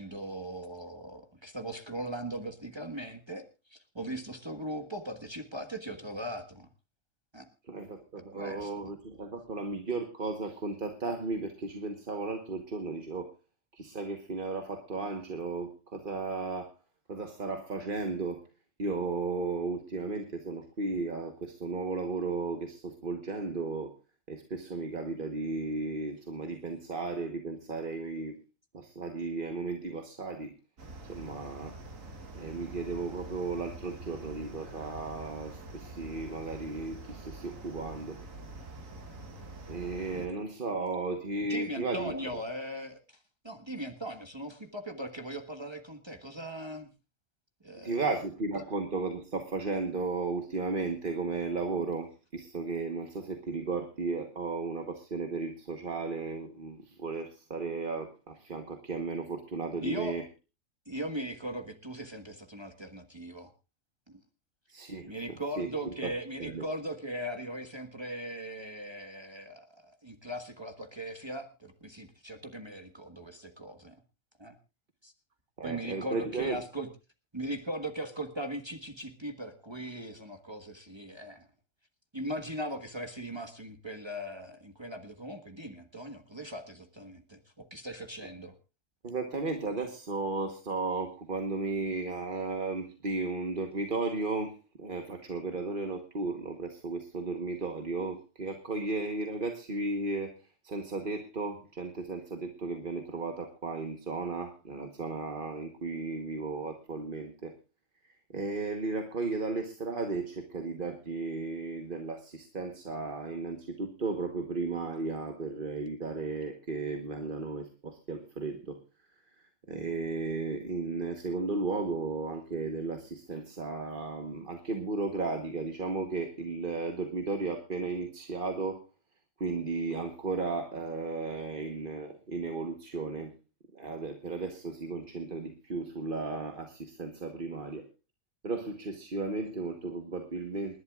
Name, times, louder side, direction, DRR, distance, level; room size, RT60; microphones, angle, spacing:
voice 1, 0.0-6.7 7.3-7.5 8.1-8.9 40.1-40.3 41.5-46.9 47.6-48.0 59.8-60.2 60.8-63.5 64.1-64.2 65.1-73.9 74.4-74.5 75.0-75.1 75.6-76.9 77.3-81.5 82.1-88.5, right 1 dB, 20° right, 5 dB, 1.4 m, -39 dB
voice 2, 7.7-13.3 13.7-16.7 17.1-18.4 18.8-23.9 24.3-28.4 28.7-30.5 31.0-31.8 32.3-38.2 39.7-42.4 47.8-60.2 64.7-66.1 66.4-66.6 75.6-76.6 89.0-107.6 108.3-118.8 119.7-128.9 129.4-133.3 133.7-137.8 138.4-140.8, right 3 dB, 40° right, 6 dB, 1.4 m, -35 dB
sound 1, 30.8-40.3, right 2 dB, 85° right, 2.3 m, -46 dB
28.5 x 11.0 x 2.4 m, 0.30 s
omnidirectional pair, 1.4 m